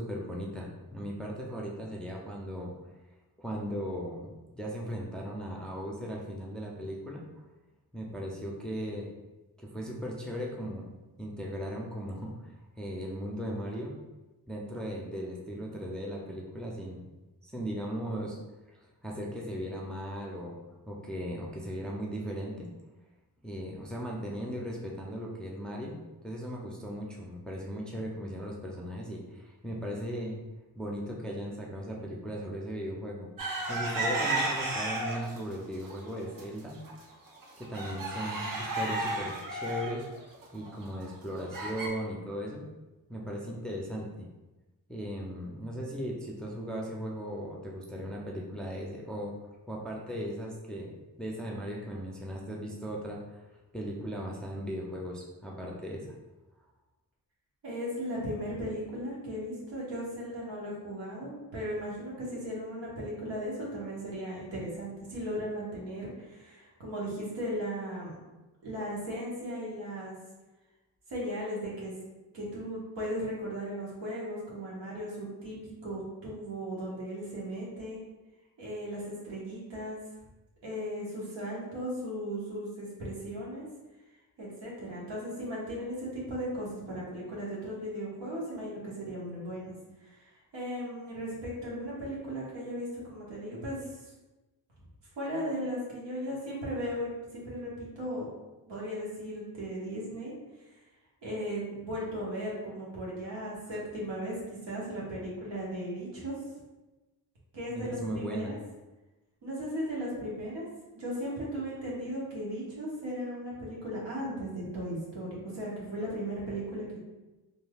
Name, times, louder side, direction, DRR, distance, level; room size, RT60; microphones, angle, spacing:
voice 1, 0.0-2.7 3.4-4.3 4.6-7.2 7.9-9.1 9.6-13.9 14.5-17.0 17.4-18.4 19.0-20.6 20.9-22.7 23.4-25.9 26.2-30.4 30.8-37.0 37.6-40.0 40.5-42.6 43.1-44.3 44.9-49.3 49.7-50.9 51.2-56.1 107.7-108.5, equal, ahead, -2 dB, 0.5 m, -37 dB
sound 1, 33.4-35.4 35.8-36.4 36.8-36.9 37.3-41.9, right 2 dB, 45° right, 0.7 m, -33 dB
voice 2, 57.6-68.2 68.6-70.2 71.1-71.9 72.3-75.6 75.8-78.0 78.6-80.0 80.6-83.6 84.4-89.7 90.0-94.1 94.8-94.9 95.2-98.2 98.7-100.3 101.2-106.3 107.5-108.6 109.4-110.6 110.9-117.0, equal, 70° right, -6 dB, 1.2 m, -37 dB
3.1 x 2.6 x 2.3 m, 1.1 s
supercardioid pair, 40°, 44 cm